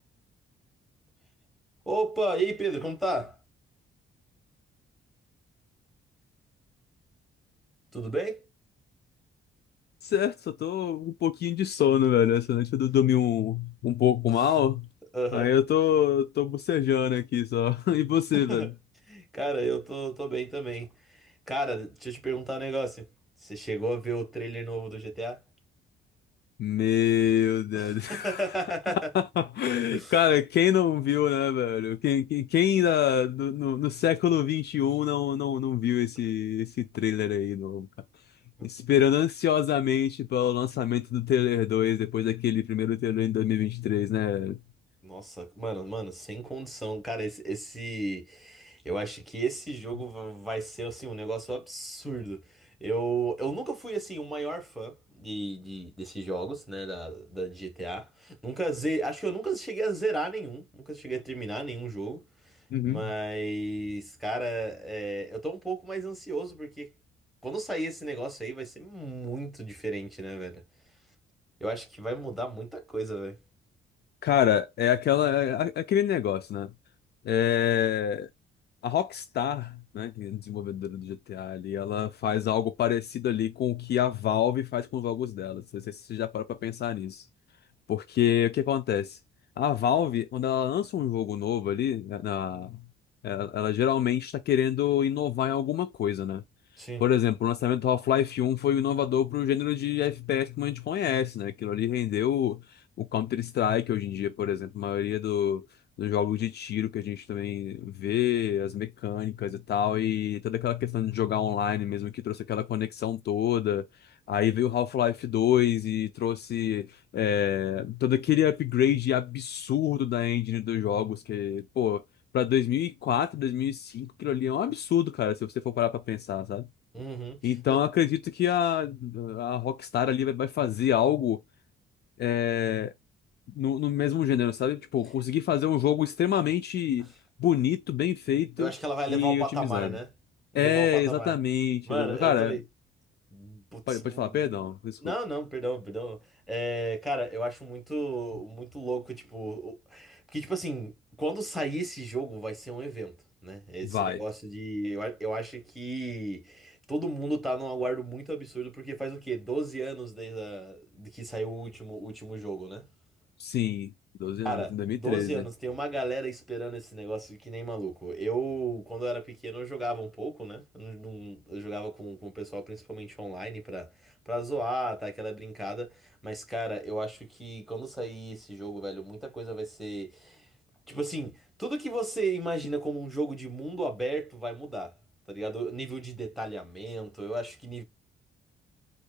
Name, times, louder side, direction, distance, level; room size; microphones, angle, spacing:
voice 1, 1.9-3.3 7.9-8.4 14.4-14.5 15.1-15.5 18.3-18.7 19.1-23.1 23.4-25.4 27.7-29.1 29.9-30.1 38.6-38.7 45.0-62.2 62.8-66.9 67.4-70.6 71.6-73.4 96.8-97.0 126.9-127.8 137.0-137.1 138.6-140.1 140.5-141.3 141.8-142.6 143.3-144.6 145.0-150.9 151.2-153.1 153.4-162.9 164.4-180.5 180.9-184.9 185.3-187.8, right 2 dB, ahead, 1.2 m, -34 dB
voice 2, 10.0-14.9 15.3-18.7 26.6-28.4 29.1-37.9 38.6-44.6 62.7-63.1 74.2-76.7 77.2-78.3 78.8-87.2 87.9-89.2 89.6-92.8 93.2-96.4 97.0-102.6 103.0-105.6 106.0-113.9 114.3-116.9 117.1-122.0 122.3-126.7 127.4-131.4 132.2-132.9 133.6-137.1 137.4-138.7 139.1-140.0 140.5-142.6 143.9-145.1 153.8-154.2 163.4-163.9 164.2-165.4, left 10 dB, 55° left, 0.4 m, -26 dB
4.6 x 2.5 x 2.3 m
cardioid pair, 90°, 20 cm